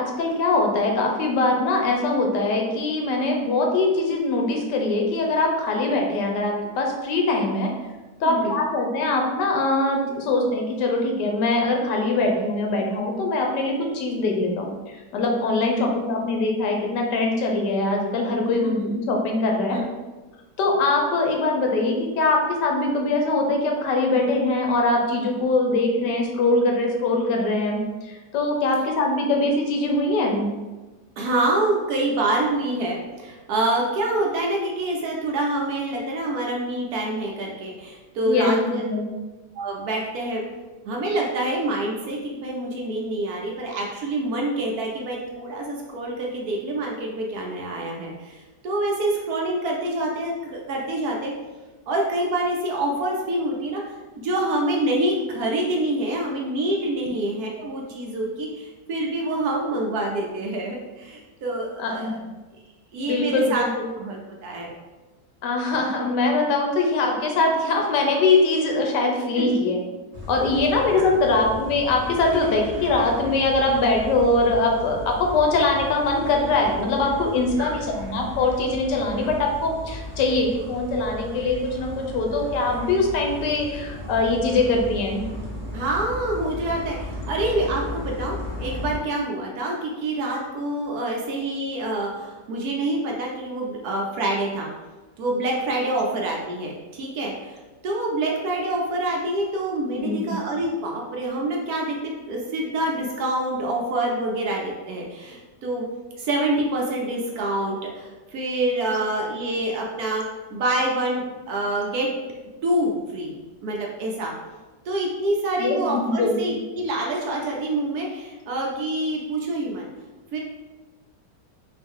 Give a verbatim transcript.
आजकल क्या होता है काफ़ी बार ना ऐसा होता है कि मैंने बहुत ही चीज़ें नोटिस करी है कि अगर आप खाली बैठे हैं, अगर आपके पास फ्री टाइम है, तो आप जी, क्या करते हैं, आप ना अ, सोचते हैं कि चलो ठीक है, मैं अगर खाली बैठी हूँ या बैठा हूँ तो मैं अपने लिए कुछ चीज़ देख लेता हूँ। मतलब ऑनलाइन शॉपिंग का आपने देखा है कितना ट्रेंड चल गया है, आजकल हर कोई हुँ, हुँ। शॉपिंग कर रहा है। तो आप एक बात बताइए कि क्या आपके साथ भी कभी ऐसा होता है कि आप खाली बैठे हैं और आप चीज़ों को देख रहे हैं, स्क्रॉल कर रहे हैं स्क्रॉल कर रहे हैं, तो क्या आपके साथ भी कभी ऐसी चीज़ें हुई हैं? हाँ, कई बार हुई है। अ, क्या होता है ना क्योंकि ऐसा थोड़ा हमें लगता है ना हमारा मी टाइम है करके, तो यस, रात को यस। अ, बैठते हैं। हमें लगता है माइंड से कि भाई मुझे नींद नहीं आ रही, पर एक्चुअली मन कहता है कि भाई थोड़ा-सा स्क्रॉल करके देख ले मार्केट में क्या नया आया है। तो वैसे स्क्रॉलिंग करते जाते हैं क करते जाते हैं और कई बार ऐसी ऑफ़र्स भी होती है ना, जो हमें नहीं खरीदनी है, हमें नीड नहीं है वो चीज़ों की, फिर भी वो हम मँगवा देते हैं। तो अ, अ, ये मेरे बिल्कुल, साथ बिल्कुल। बहुत होता है। अ, मैं बताऊँ तो ये आपके साथ क्या, मैंने भी ये चीज़ शायद फ़ील की है। और ये ना मेरे साथ रात में आपके साथ भी होता है कि कि रात में अगर आप बैठे हो और आप आपको फ़ोन चलाने का मन कर रहा है, मतलब आपको इंस्टा नहीं चलाना, आपको और चीज़ें नहीं चलानी, बट आपको चाहिए कि फ़ोन चलाने के लिए कुछ ना कुछ हो, तो क्या आप भी उस टाइम पे अ, ये चीज़ें करती हैं? हाँ, हो जाता है। अरे! आपको बताऊँ एक बार क्या हुआ था क्योंकि रात को अ, ऐसे ही अ, मुझे नहीं पता कि वो अ, फ्राइडे था, तो वो ब्लैक फ्राइडे ऑफ़र आती है, ठीक है? तो वो ब्लैक फ्राइडे ऑफ़र आती है तो मैंने देखा हुँ। अरे बाप रे! हम ना क्या देखते हैं सीधा डिस्काउंट ऑफ़र वग़ैरह देखते हैं। तो सेवेंटी परसेंट डिस्काउंट, फिर अ, ये अपना by one a, gate to free, मतलब ऐसा। तो इतनी सारी वो ऑफ़र से इतनी लालच आ जाती है मुँह में अ, कि पूछो ही मत। फिर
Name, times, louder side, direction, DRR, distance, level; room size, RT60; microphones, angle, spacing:
voice 1, 0.0-7.7 8.2-19.8 20.6-30.5 38.2-39.0 61.8-62.1 63.0-63.9 65.4-69.8 70.3-85.2 100.0-100.3 115.6-116.5, left 2 dB, 80° left, 1 dB, 1.3 m, -22 dB
voice 2, 8.3-8.6 15.7-15.9 18.4-18.9 19.7-19.8 31.2-38.8 39.5-40.4 40.8-48.4 48.6-51.3 51.9-53.8 54.2-62.1 62.9-63.7 64.0-64.7 69.4-69.6 71.0-71.1 77.6-77.7 85.7-94.7 95.2-105.9 106.2-110.2 110.5-112.1 112.6-114.3 114.8-119.9 120.3-120.4, right 1 dB, 70° right, -1 dB, 1.1 m, -26 dB
sound 1, 70.1-89.0, left 1 dB, 30° right, 0.9 m, -36 dB
3.7 x 2.6 x 3.6 m, 1.2 s
omnidirectional pair, 1.8 m